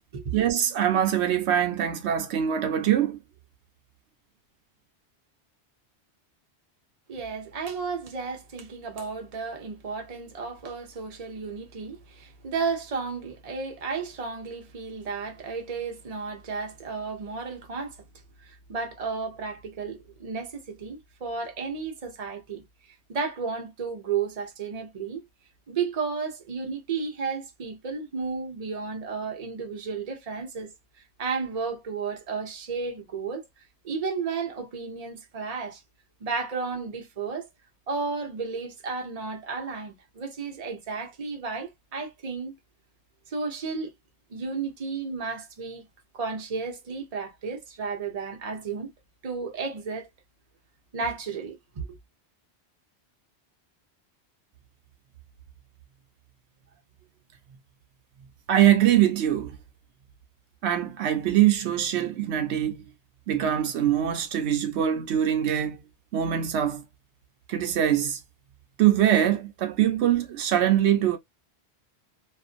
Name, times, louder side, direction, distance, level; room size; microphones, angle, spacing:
voice 1, 0.3-3.2 58.5-59.5 60.6-62.8 63.3-65.8 66.1-66.8 67.5-68.2 68.8-71.2, right 11 dB, 80° right, 0.9 m, -23 dB
voice 2, 7.1-17.9 18.4-22.6 23.1-25.2 25.7-30.7 31.2-33.4 33.8-35.8 36.2-37.5 37.9-42.5 43.3-43.9 44.3-45.8 46.1-48.9 49.2-50.1 50.9-52.0, right 5 dB, 40° right, 0.8 m, -33 dB
2.5 x 2.5 x 2.4 m
omnidirectional pair, 1.1 m